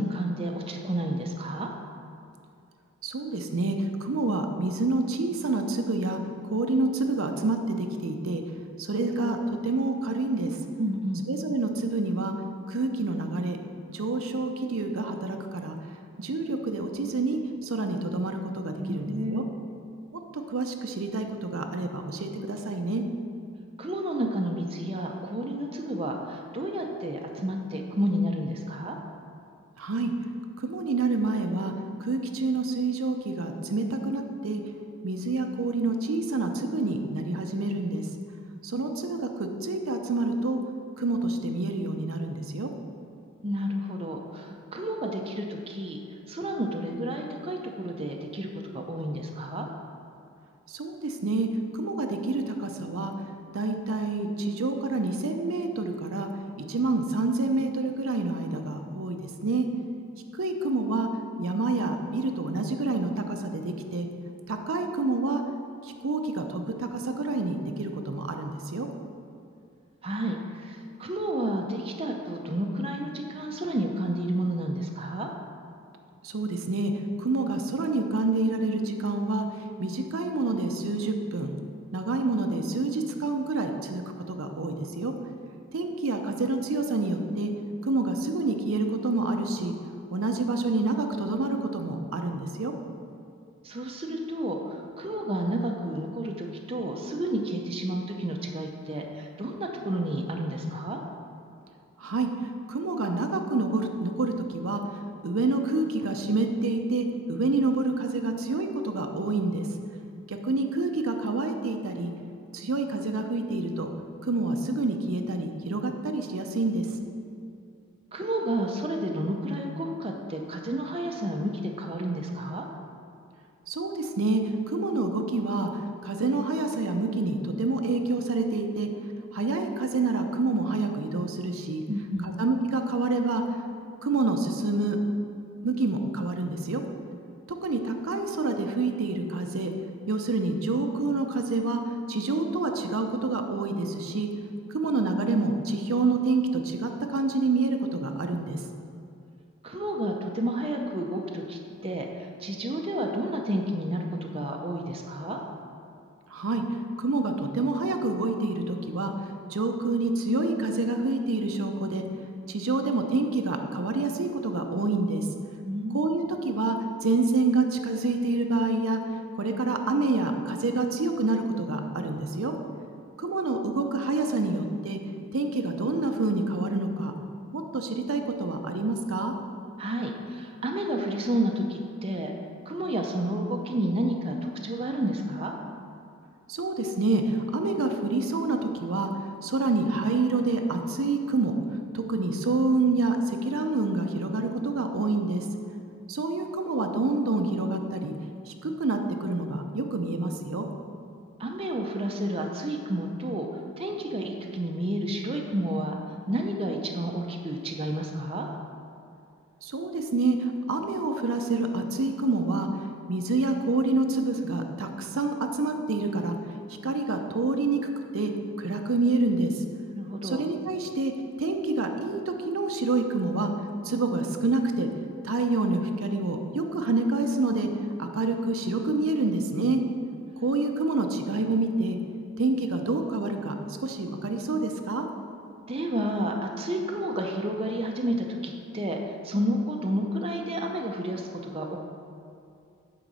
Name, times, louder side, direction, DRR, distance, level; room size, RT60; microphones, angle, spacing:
voice 1, 0.0-1.7 10.8-11.2 18.7-19.5 23.8-29.0 43.4-49.7 70.0-75.3 93.6-101.0 118.1-122.7 131.9-132.3 149.6-155.4 165.6-166.0 179.8-182.3 182.7-184.4 184.6-185.5 201.4-206.0 206.3-208.5 219.9-220.4 235.7-241.8, right 1 dB, 25° right, 2 dB, 0.6 m, -30 dB
voice 2, 3.0-8.4 8.8-10.6 11.3-12.3 12.7-13.6 13.9-15.8 16.2-19.4 20.3-23.0 29.8-30.1 30.6-31.7 32.0-34.6 35.0-38.0 38.6-40.6 41.0-42.7 50.7-51.5 51.7-53.1 53.5-56.3 56.7-59.7 60.4-61.1 61.4-64.1 64.5-65.4 65.8-68.9 76.2-76.9 77.2-79.5 79.8-81.5 81.9-84.0 84.3-85.1 85.7-87.5 87.8-89.7 90.1-92.7 102.0-102.3 102.7-104.8 105.2-109.7 110.3-112.1 112.5-113.9 114.3-116.9 123.7-124.4 124.7-125.7 126.0-128.9 129.3-131.8 132.2-133.4 134.0-135.0 135.6-136.8 137.6-139.7 140.1-141.8 142.1-144.3 144.7-148.6 156.3-156.6 157.0-159.1 159.5-162.0 162.5-165.3 165.9-169.0 169.4-172.5 173.2-175.0 175.3-177.1 177.5-179.3 186.5-189.1 189.4-191.5 191.9-195.5 196.1-198.1 198.5-200.7 209.6-212.7 213.1-216.4 216.8-217.8 218.1-218.3 218.6-219.6 220.2-221.1 221.4-223.5 223.8-224.9 225.2-227.7 228.0-229.8 230.4-232.0 232.4-233.5 233.8-235.1, right 3 dB, 85° right, 5 dB, 0.6 m, -27 dB
9.1 x 3.9 x 6.2 m, 2.5 s
head